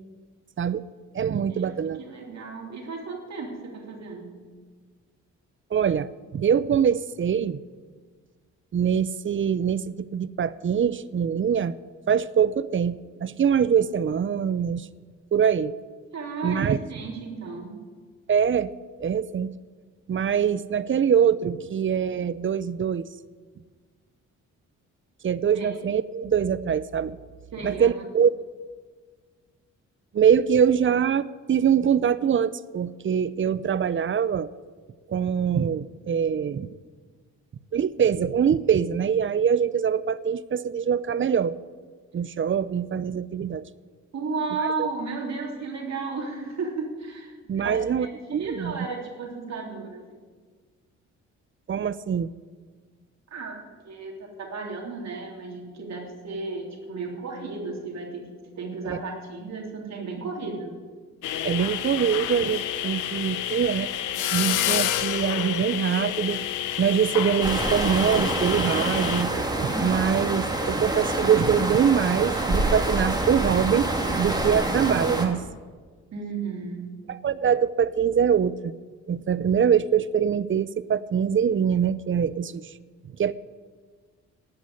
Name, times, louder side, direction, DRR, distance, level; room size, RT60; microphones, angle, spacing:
voice 1, 1.1-2.0 5.7-7.6 8.7-11.8 12.1-14.9 15.3-15.7 16.4-16.8 18.3-18.7 19.0-19.5 20.1-23.1 25.2-27.2 27.6-28.4 30.1-34.5 35.1-36.7 37.7-41.6 42.1-43.6 44.8-44.9 47.5-48.7 51.7-52.3 58.9-59.0 61.4-63.9 64.3-66.5 66.8-69.3 69.6-73.9 74.2-75.4 77.1-78.7 79.1-82.7 83.2-83.3, right 8 dB, 40° right, 17 dB, 0.6 m, -23 dB
voice 2, 2.0-4.3 16.1-17.8 25.5-25.7 27.5-28.0 44.1-50.2 53.3-53.6 53.8-58.3 58.5-60.7 76.1-77.1, right 4 dB, 60° right, 0 dB, 3.3 m, -34 dB
sound 1, 61.2-69.2, left 11 dB, 80° left, 0.9 m, -29 dB
sound 2, 67.4-75.3, right 2 dB, 15° right, 2.6 m, -26 dB
12.0 x 8.2 x 9.7 m, 1.5 s
cardioid pair, 70°, 30 cm